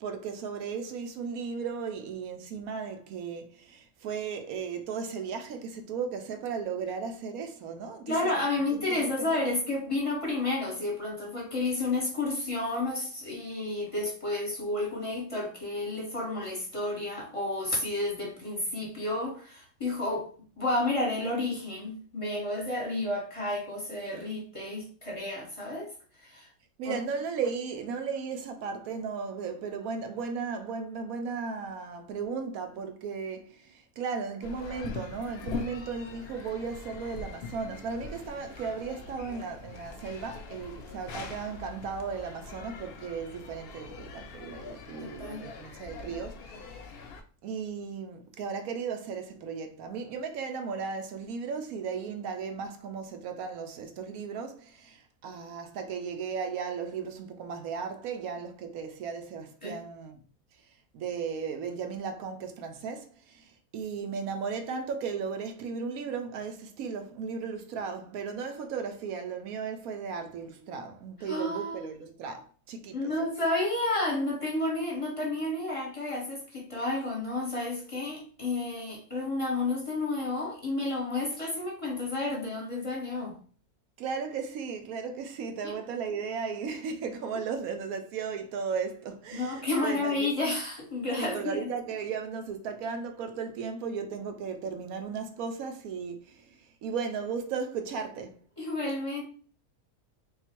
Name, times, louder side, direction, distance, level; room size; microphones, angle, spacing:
voice 1, 0.0-8.2 8.7-9.3 26.8-46.9 47.4-60.2 60.9-73.0 84.0-90.3 91.2-98.4, right 5 dB, 75° right, 1.0 m, -36 dB
voice 2, 8.1-20.3 20.6-25.9 26.2-26.5 26.8-27.0 45.0-45.4 59.6-59.8 71.3-71.9 72.9-83.3 85.6-85.8 89.3-91.7 98.6-99.2, left 2 dB, 25° left, 1.2 m, -31 dB
sound 1, 34.4-47.2, left 4 dB, 60° left, 0.6 m, -43 dB
3.7 x 2.4 x 4.3 m
omnidirectional pair, 1.5 m